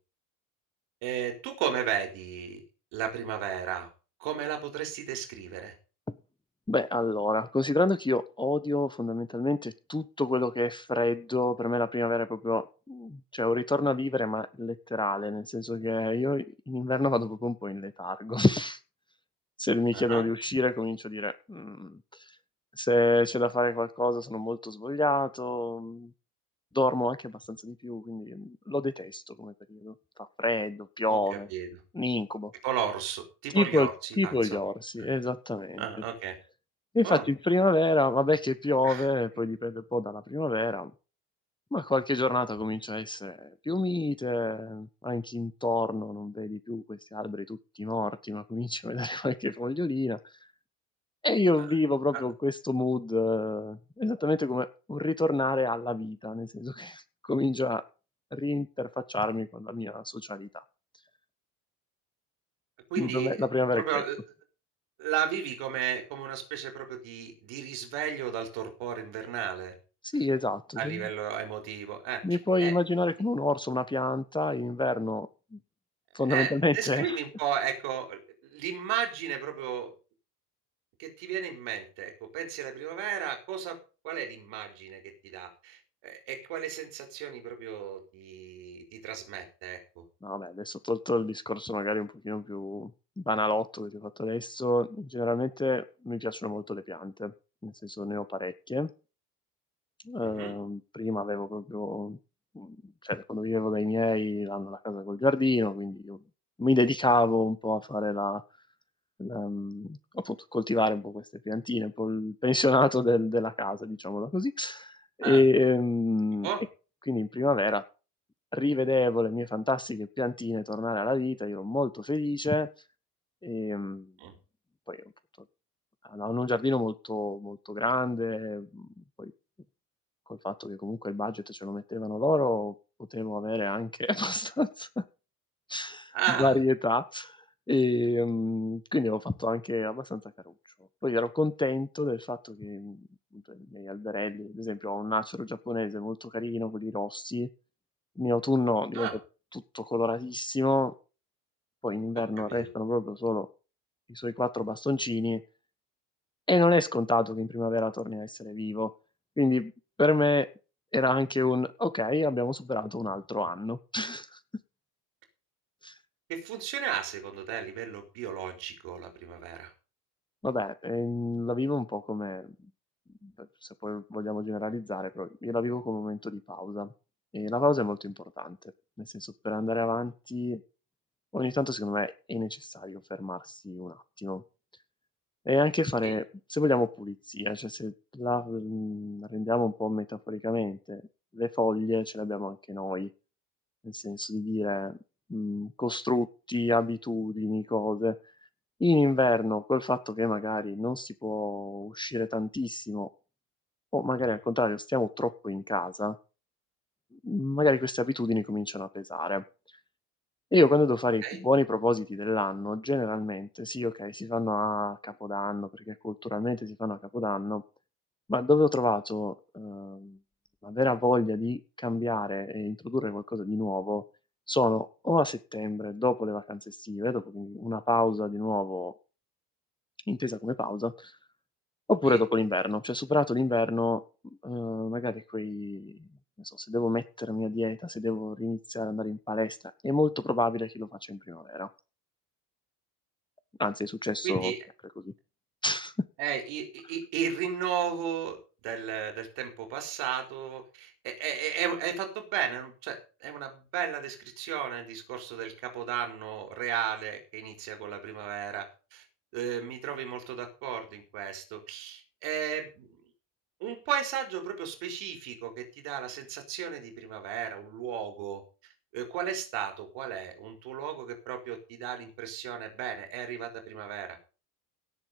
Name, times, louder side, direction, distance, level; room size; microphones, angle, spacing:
voice 1, 1.0-2.6 2.9-3.9 4.2-5.7 19.9-20.2 31.1-31.7 32.6-33.9 34.2-34.6 35.8-36.4 37.0-37.2 38.8-39.0 52.1-52.2 62.9-63.4 63.7-64.2 65.0-69.8 70.8-72.2 72.6-72.7 76.3-79.9 81.0-83.8 84.0-90.0 100.2-100.6 115.2-115.4 116.4-116.6 124.2-124.3 136.1-136.5 148.9-149.1 152.5-152.7 166.3-169.7 186.0-186.2 211.2-211.4 232.1-232.2 244.2-244.6 246.2-248.4 248.6-258.7 258.9-259.0 259.3-262.9 263.6-268.4 268.9-274.2, right 9 dB, 65° right, 4.6 m, -34 dB
voice 2, 6.7-18.8 19.6-22.2 22.8-26.1 26.7-31.5 31.9-32.5 33.5-33.9 34.2-35.8 36.9-40.9 41.7-50.2 51.2-57.8 58.3-60.6 63.0-64.0 70.1-71.0 72.2-75.6 76.1-77.2 90.2-92.9 93.2-97.3 97.6-98.9 100.1-102.2 102.5-102.8 103.0-106.2 106.6-108.4 109.2-116.5 117.1-117.8 118.5-122.7 123.4-124.1 124.9-125.0 126.0-129.3 130.3-132.7 133.1-135.0 135.7-137.4 137.7-140.2 141.0-143.1 143.3-147.5 148.2-149.1 149.5-150.9 151.8-153.5 154.1-155.4 156.5-158.9 159.4-159.7 160.0-160.5 160.9-164.4 165.8-165.9 170.4-172.5 173.2-176.9 177.3-178.6 179.0-180.6 181.3-184.4 185.4-186.2 186.5-191.0 191.3-193.1 193.8-195.0 195.3-198.2 198.8-203.1 203.9-206.2 207.2-209.4 210.5-217.6 218.3-220.2 220.6-224.0 224.5-228.9 230.1-231.1 231.9-234.0 234.4-236.1 236.4-239.6 239.8-241.7 243.6-244.5 245.0-245.1 245.6-245.9, left 2 dB, 10° left, 1.1 m, -29 dB
17.0 x 7.8 x 5.5 m
hypercardioid pair, 60°, 46 cm